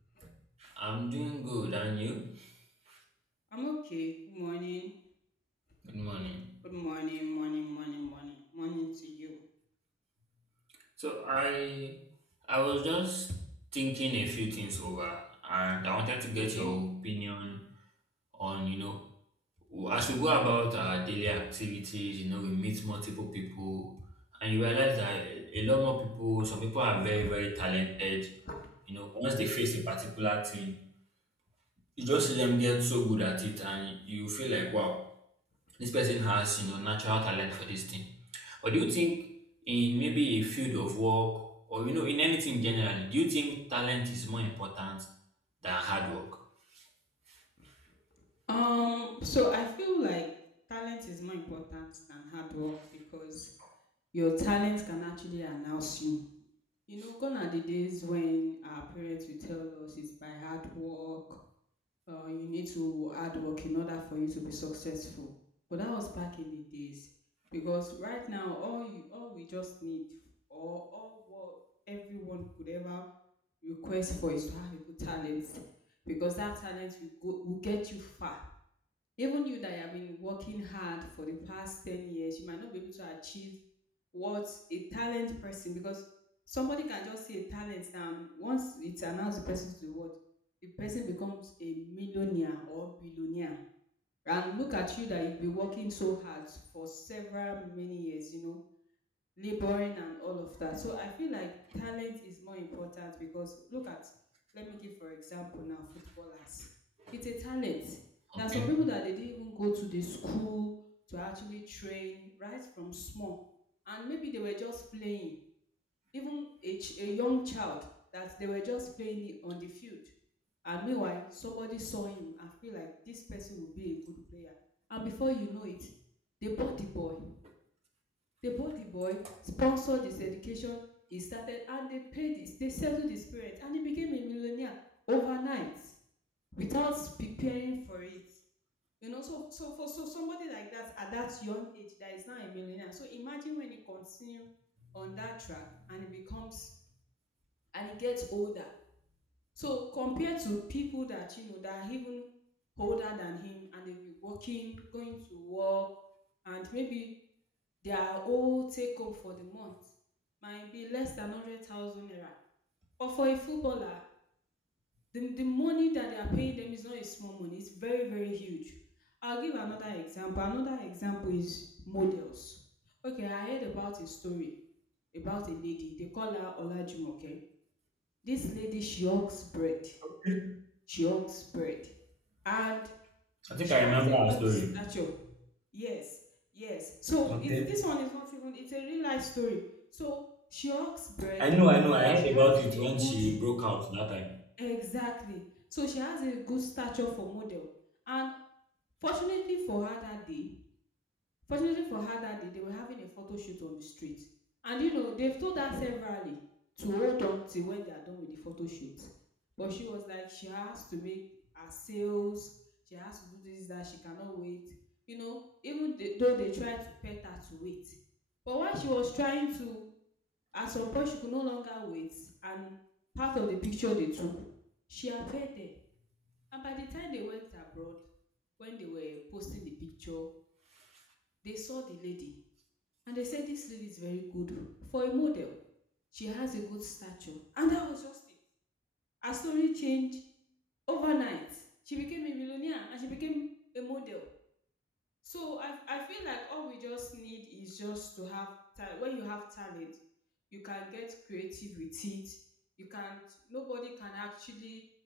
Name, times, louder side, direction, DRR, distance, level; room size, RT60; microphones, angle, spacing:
voice 1, 0.6-2.5 5.8-6.6 11.0-12.0 12.5-13.4 13.7-17.6 18.3-19.0 19.7-24.0 24.4-28.3 28.9-30.8 32.0-35.1 35.8-39.3 39.7-45.1 45.6-46.3 53.6-53.7 107.1-107.2 108.3-108.7 144.8-145.2 145.8-146.0 180.2-180.6 183.4-185.0 187.2-187.7 191.4-194.4, equal, 35° right, 1 dB, 1.4 m, -31 dB
voice 2, 3.5-4.9 6.0-6.1 6.6-9.4 16.3-16.8 26.4-26.6 27.1-27.2 28.0-28.1 28.5-28.7 48.5-50.4 50.7-53.5 54.1-56.3 56.9-61.4 62.1-65.3 65.7-67.1 67.5-70.0 70.5-71.5 71.9-73.1 73.6-75.6 76.1-78.5 79.2-83.5 84.1-86.1 86.5-90.1 90.6-93.6 94.3-98.6 99.4-104.0 104.5-105.9 106.2-106.7 107.1-108.0 108.4-113.4 113.9-115.3 116.1-120.0 120.6-124.5 124.9-125.9 126.4-127.4 128.4-134.8 135.1-135.8 136.5-138.2 139.0-144.5 144.9-146.7 147.7-148.7 149.6-152.3 152.8-156.0 156.4-157.2 157.8-159.7 160.4-162.3 163.0-164.1 165.1-168.7 169.2-172.6 173.0-174.5 175.1-177.4 178.2-180.0 180.9-181.9 182.4-183.0 183.6-184.4 184.7-185.2 185.7-186.2 186.5-191.4 192.2-193.4 194.6-197.7 198.1-198.5 199.0-200.6 201.5-204.3 204.6-206.4 206.8-209.1 209.6-211.3 211.5-212.5 212.9-214.6 215.1-218.0 218.5-219.9 220.5-222.8 223.1-224.5 224.9-225.7 226.5-228.0 228.6-230.3 231.4-232.3 233.1-235.6 236.1-238.2 239.2-240.2 240.9-244.2 245.3-249.9 250.5-252.4 252.9-254.8, left 1 dB, 50° left, 2 dB, 1.2 m, -37 dB
6.8 x 6.7 x 5.4 m, 0.70 s
head